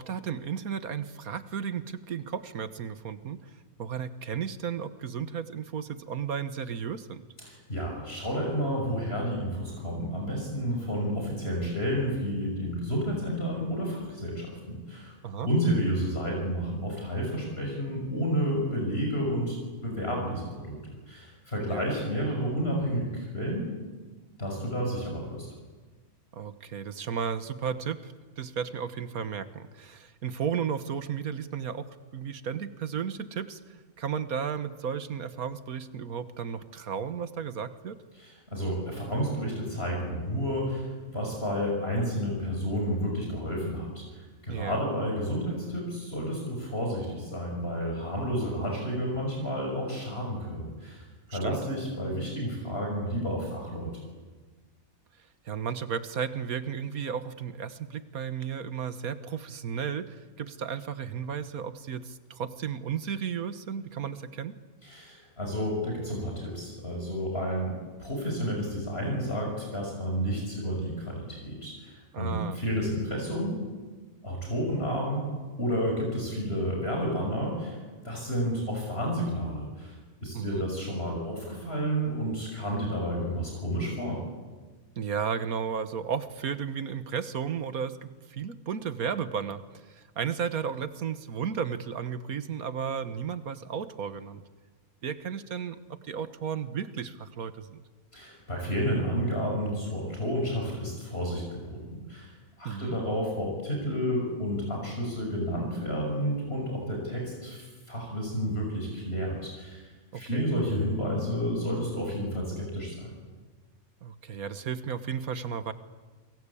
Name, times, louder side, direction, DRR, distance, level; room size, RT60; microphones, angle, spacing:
voice 1, 0.0-3.5 3.8-7.2 15.2-15.5 21.6-21.8 26.3-31.9 32.1-38.0 44.5-44.8 51.3-51.6 55.4-64.5 72.1-72.6 80.3-80.6 85.0-94.4 95.0-97.8 102.6-103.0 110.1-110.4 114.0-115.7, right 7 dB, 75° right, 12 dB, 1.7 m, -34 dB
voice 2, 7.4-15.1 15.5-19.6 19.8-20.7 21.1-23.6 24.4-25.5 38.2-44.0 44.4-51.0 51.3-53.9 64.8-67.7 68.0-73.5 74.2-75.2 75.6-77.8 78.0-79.9 80.2-84.2 98.1-109.9 110.1-113.1, equal, 40° left, 0 dB, 6.3 m, -31 dB
29.0 x 22.0 x 8.6 m, 1.3 s
omnidirectional pair, 1.5 m